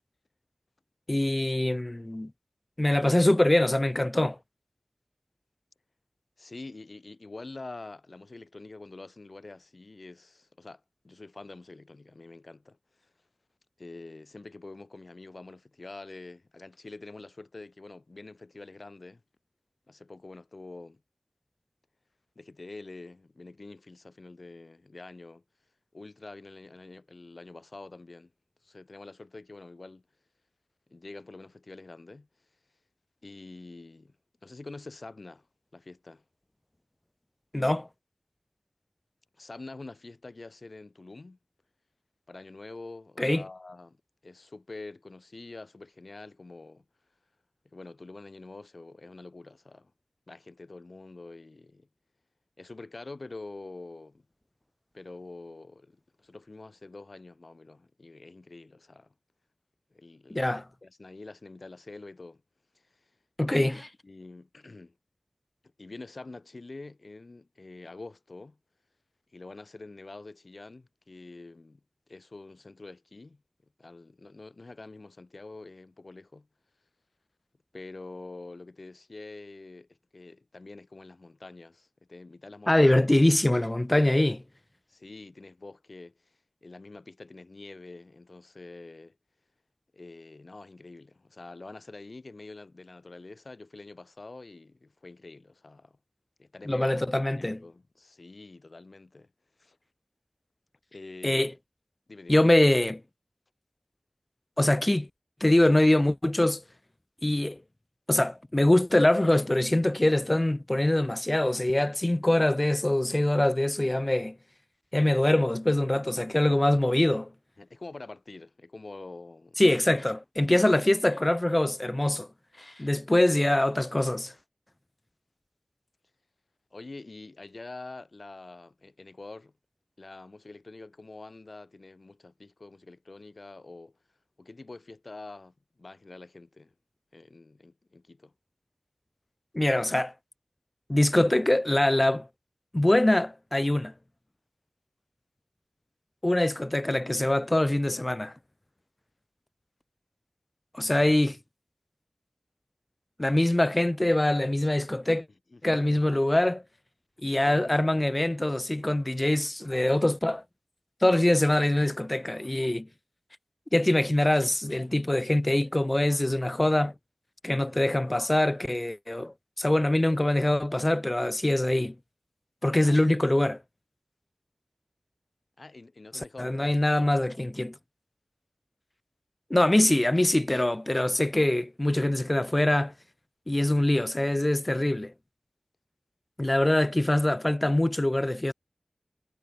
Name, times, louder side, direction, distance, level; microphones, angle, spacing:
voice 1, 1.1-2.3 2.8-4.4 37.5-37.9 43.2-43.4 60.3-60.6 63.4-63.8 82.7-84.4 96.7-97.6 101.2-101.5 102.3-103.0 104.6-105.1 105.4-106.6 107.2-107.6 108.1-114.4 114.9-117.3 119.6-122.3 122.6-124.3 139.5-140.1 140.9-142.3 142.7-143.9 146.2-148.3 150.7-151.4 153.2-155.3 155.6-156.6 157.2-160.4 161.0-162.9 163.7-166.9 167.4-171.9 172.6-173.6 176.1-177.7 179.5-182.9 183.5-185.1 186.4-188.5, left 1 dB, 30° left, 1.0 m, -24 dB
voice 2, 6.4-13.1 13.8-19.2 19.9-21.0 22.4-25.4 25.9-28.3 28.6-30.0 30.9-32.3 33.2-34.2 34.4-35.5 35.7-36.2 39.4-41.4 42.3-44.0 44.2-46.8 47.7-49.9 50.3-51.9 52.6-54.3 54.9-59.1 59.9-62.4 62.7-63.0 63.5-63.7 64.0-65.0 65.8-68.6 69.3-71.8 72.1-73.4 73.8-76.5 77.7-79.9 80.1-83.0 84.9-89.2 89.9-96.0 96.4-99.3 99.6-99.8 100.9-101.5 102.1-102.4 117.6-119.6 126.7-129.5 130.0-133.9 134.4-136.7 137.1-138.3 155.5-156.0 157.2-158.1 167.7-167.8 172.8-173.4 175.6-176.7, left 3 dB, 75° left, 2.1 m, -46 dB
wide cardioid pair, 60°, 0 cm